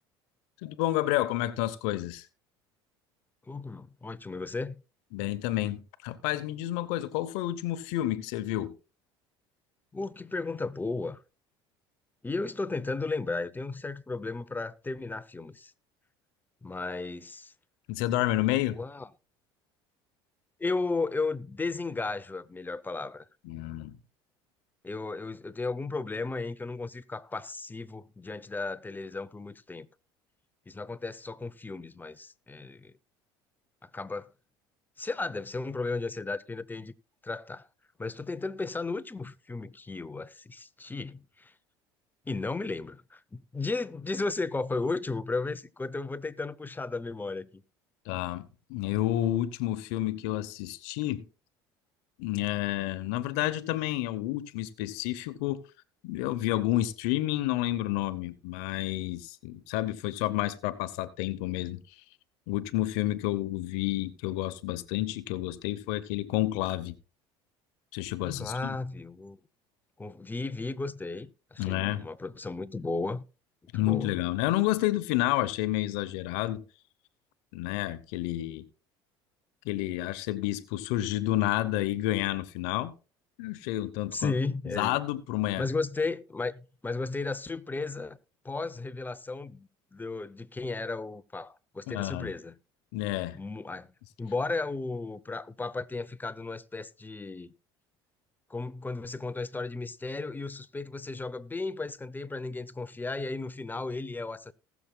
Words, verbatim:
Tudo bom, Gabriel? Como é que estão as coisas? Tudo ótimo, e você? Bem também. Rapaz, me diz uma coisa, qual foi o último filme que você viu? Oh, que pergunta boa. E eu estou tentando lembrar, eu tenho um certo problema para terminar filmes. Mas, Você dorme no meio? uau, eu, eu desengajo a melhor palavra. Hum. Eu, eu, eu tenho algum problema em que eu não consigo ficar passivo diante da televisão por muito tempo. Isso não acontece só com filmes, mas é, acaba, sei lá, deve ser um problema de ansiedade que eu ainda tenho de tratar. Mas estou tentando pensar no último filme que eu assisti. E não me lembro. Diz, diz você qual foi o último, para eu ver se enquanto eu vou tentando puxar da memória aqui. Tá. Eu, o último filme que eu assisti, é, na verdade também é o último específico, eu vi algum streaming, não lembro o nome, mas, sabe, foi só mais para passar tempo mesmo. O último filme que eu vi, que eu gosto bastante, que eu gostei, foi aquele Conclave. Você chegou a assistir? Conclave, eu con- vi, vi, gostei. Achei Né? uma produção muito boa, muito Muito boa. legal, né? Eu não gostei do final, achei meio exagerado, né? Aquele, aquele arcebispo surgir do nada e ganhar no final. Eu achei um tanto quanto Sim, é. pesado para Mas uma. gostei, mas, mas gostei da surpresa pós-revelação do, de quem era o Papa. Gostei da Ah, surpresa. é, Mu- ah, Embora o, pra- o Papa tenha ficado numa espécie de como quando você conta uma história de mistério e o suspeito você joga bem para escanteio para ninguém desconfiar, e aí no final ele é o assassino.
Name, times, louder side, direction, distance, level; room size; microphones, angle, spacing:
voice 1, 0.6-2.3 5.1-8.7 17.9-18.8 23.4-23.9 48.0-51.2 52.2-55.6 56.0-62.0 62.5-67.0 67.9-68.7 71.6-72.0 73.7-76.6 77.5-78.6 79.6-82.9 83.4-84.3 84.7-85.7 91.9-92.3 92.9-93.4, left 15 dB, 70° left, 0.8 m, -30 dB
voice 2, 3.5-4.7 9.9-11.2 12.2-15.7 16.6-17.5 18.7-19.1 20.6-23.3 24.8-29.9 30.7-32.9 33.8-34.3 35.0-36.9 37.2-37.7 38.0-41.5 42.3-47.5 68.2-69.4 70.0-73.2 73.7-74.1 84.1-85.0 85.6-88.2 88.4-92.5 93.3-93.9 94.2-97.5 98.5-104.5, left 3 dB, 15° left, 0.7 m, -34 dB
19.5 x 7.1 x 2.3 m
hypercardioid pair, 75°, 13 cm